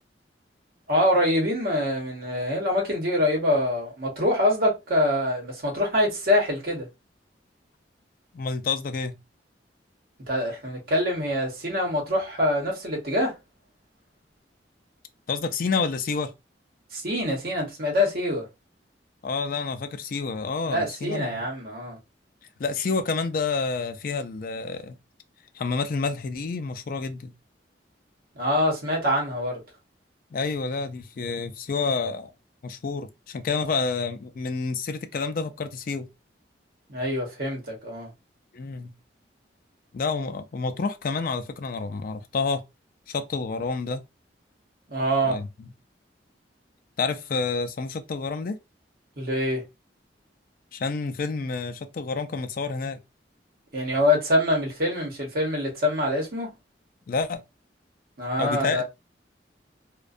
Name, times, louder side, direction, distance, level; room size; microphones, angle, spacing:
voice 1, 0.9-6.9 10.3-13.4 16.9-18.5 20.7-22.0 28.3-29.6 36.9-38.1 44.9-45.4 49.2-49.6 53.7-56.5 58.2-58.8, left 1 dB, 55° right, 1.0 m, -25 dB
voice 2, 8.3-9.2 15.3-16.3 19.2-21.4 22.6-24.9 25.5-27.3 30.3-32.3 32.6-36.1 38.5-38.9 39.9-42.6 43.1-44.0 45.2-45.5 47.0-48.6 50.7-53.0 57.1-57.4 58.4-58.8, left 4 dB, 50° left, 0.3 m, -29 dB
2.5 x 2.2 x 2.4 m
head